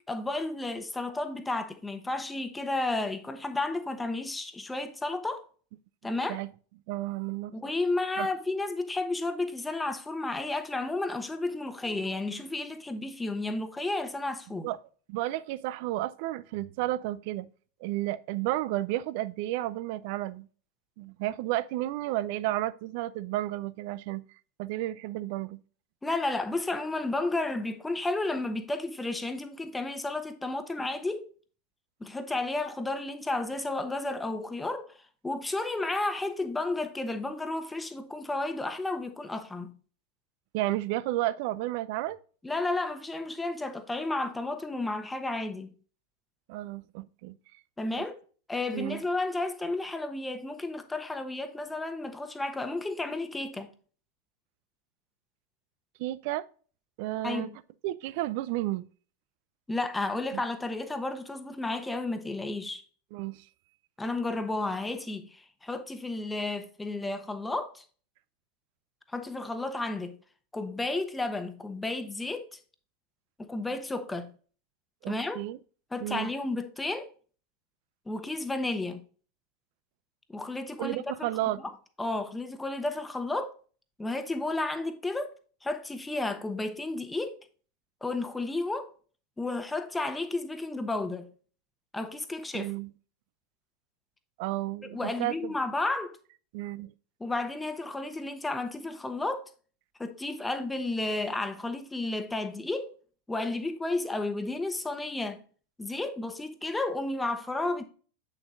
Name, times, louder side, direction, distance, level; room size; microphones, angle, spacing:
voice 1, 0.1-5.5 6.0-6.4 7.5-14.7 26.0-31.3 32.0-34.9 35.2-39.7 42.4-45.7 47.8-48.2 48.5-53.7 57.2-57.6 59.7-62.8 64.0-67.8 69.1-70.2 70.5-72.6 73.4-74.3 75.1-75.4 75.9-77.1 78.1-79.0 80.3-81.0 81.6-81.7 82.0-83.5 84.0-85.3 85.6-87.4 88.0-88.9 89.4-91.3 91.9-92.7 94.9-96.1 97.2-99.5 100.0-102.9 103.3-105.4 105.8-107.8, left 2 dB, 10° left, 1.0 m, -32 dB
voice 2, 6.9-7.5 8.2-8.3 14.6-14.8 15.1-17.5 17.8-20.5 21.0-24.2 24.6-25.6 40.5-42.2 46.5-47.4 48.0-48.1 48.7-49.0 56.0-56.4 57.0-57.5 57.8-58.8 63.1-63.4 75.0-75.6 76.0-76.3 80.8-81.6 92.5-92.9 94.4-95.5 96.5-96.9, right 15 dB, 55° right, 0.4 m, -32 dB
7.9 x 7.2 x 2.5 m
figure-of-eight pair, 90°, 0 cm